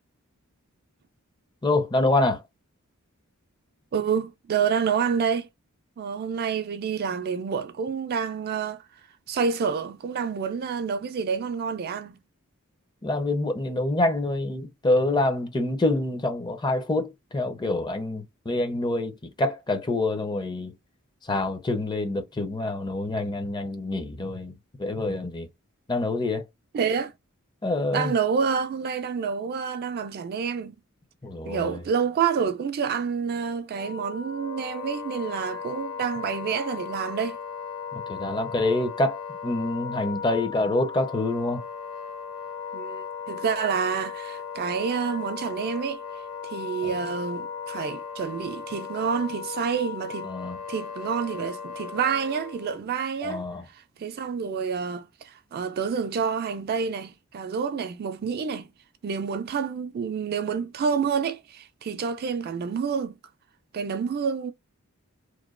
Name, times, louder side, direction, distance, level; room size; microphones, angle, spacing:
voice 1, 1.6-2.4 13.0-20.7 21.2-24.5 24.8-25.5 25.9-26.4 27.6-28.1 31.2-31.8 37.9-39.2 39.4-41.6 46.8-46.9 50.2-50.6 53.2-53.6, left 2 dB, 20° left, 0.5 m, -26 dB
voice 2, 3.9-5.5 6.0-8.8 9.3-12.2 26.7-27.1 27.9-30.7 31.5-37.4 42.7-46.0 46.4-50.3 50.7-53.4 54.0-58.7 59.0-63.1 63.7-64.5, right 6 dB, 45° right, 0.3 m, -28 dB
Wind instrument woodwind instrument, 33.7-52.8, left 6 dB, 85° left, 0.5 m, -37 dB
2.9 x 2.1 x 2.4 m
head